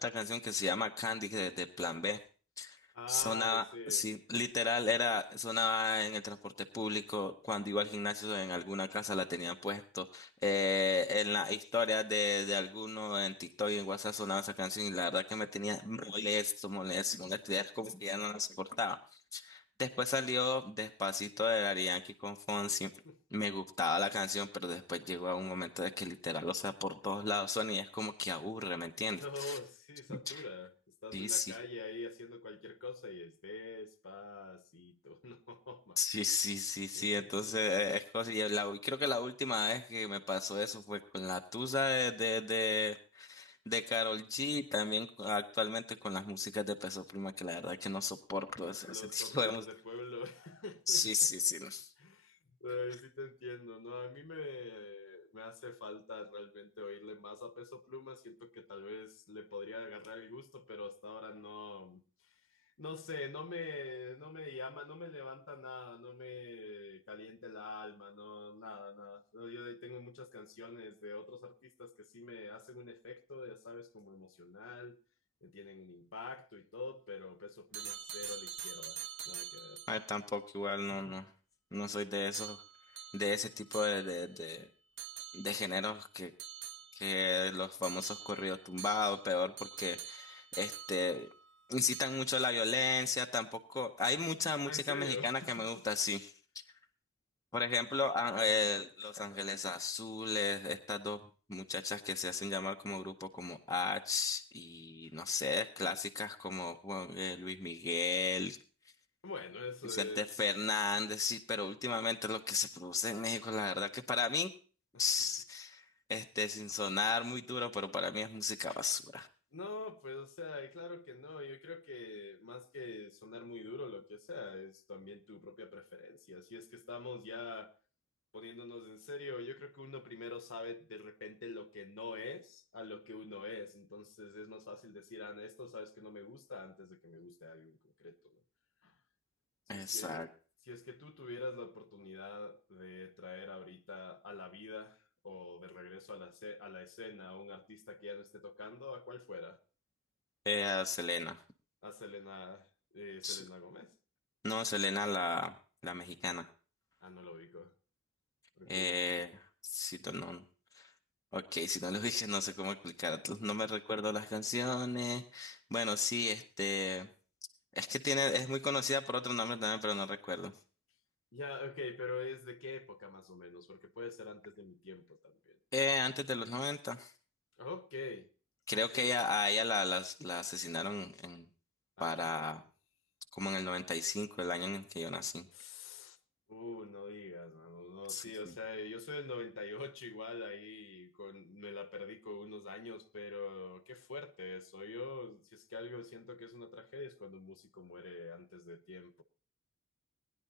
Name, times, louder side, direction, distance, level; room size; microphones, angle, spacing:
voice 1, 0.0-2.2 2.6-2.8 3.1-19.0 19.3-22.9 23.3-29.6 30.1-30.4 31.1-31.5 36.0-49.6 50.9-51.9 79.9-81.3 81.7-82.6 83.1-84.7 85.3-86.3 86.9-91.3 91.7-96.3 97.5-101.2 101.5-108.6 109.9-114.5 115.0-115.8 116.1-119.3 139.7-140.3 150.5-151.4 153.2-153.4 154.4-155.5 155.8-156.5 158.7-159.3 159.6-160.4 160.8-160.9 161.3-167.1 167.8-170.5 175.7-177.1 178.7-181.5 182.0-182.6 183.3-185.4 188.1-188.5, left 4 dB, 15° left, 0.7 m, -35 dB
voice 2, 2.9-4.1 23.0-23.2 29.0-36.0 36.9-37.3 48.9-51.3 52.0-62.0 62.8-75.0 75.4-79.8 81.1-81.2 94.6-95.8 109.2-110.3 118.7-118.8 119.5-127.7 128.3-138.4 138.8-138.9 139.7-140.3 140.7-145.0 145.2-149.6 151.8-152.7 152.9-153.9 157.0-157.7 158.6-159.0 171.3-175.6 177.6-178.3 178.7-179.1 182.0-182.5 185.5-186.2 186.5-199.2, left 3 dB, 65° left, 0.9 m, -45 dB
sound 1, 77.7-80.1 82.3-84.4 85.0-85.8 86.4-87.3 87.8-91.6 91.9-92.5, right 9 dB, 55° right, 0.9 m, -46 dB
20.5 x 10.0 x 2.8 m
head